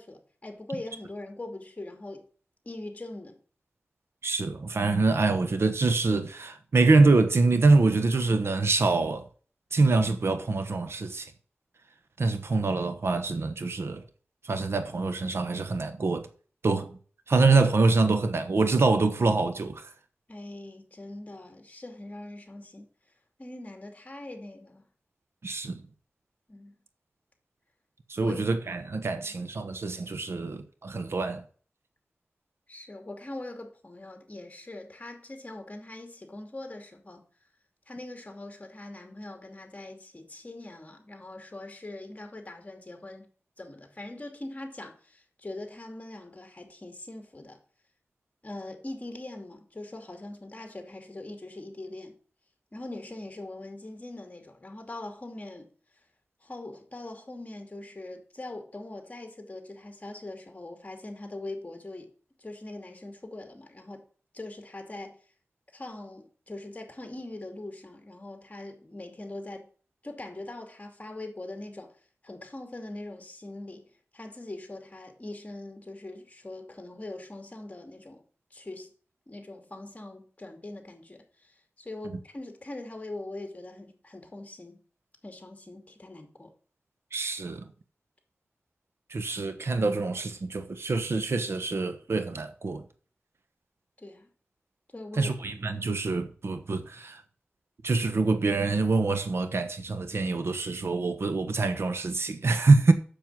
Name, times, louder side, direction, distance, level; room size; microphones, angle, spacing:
voice 1, 0.0-2.2 2.6-3.4 20.3-22.9 23.4-24.8 26.5-26.7 28.2-28.4 29.2-29.3 32.7-37.3 37.9-43.3 43.6-47.6 48.4-52.2 52.7-55.7 56.4-62.1 62.4-64.0 64.3-65.2 65.7-69.7 70.0-71.9 72.2-78.2 78.5-78.9 79.3-84.8 85.2-86.5 94.0-94.3 94.9-95.4, left 2 dB, 35° left, 2.4 m, -42 dB
voice 2, 4.2-9.2 9.7-11.3 12.2-14.0 14.4-16.3 16.6-17.0 17.3-19.9 25.4-25.8 28.1-31.4 87.1-87.6 89.1-92.8 95.2-97.2 97.8-102.9, right 3 dB, 80° right, 1.2 m, -25 dB
7.7 x 6.9 x 7.4 m
wide cardioid pair, 80°, 4 cm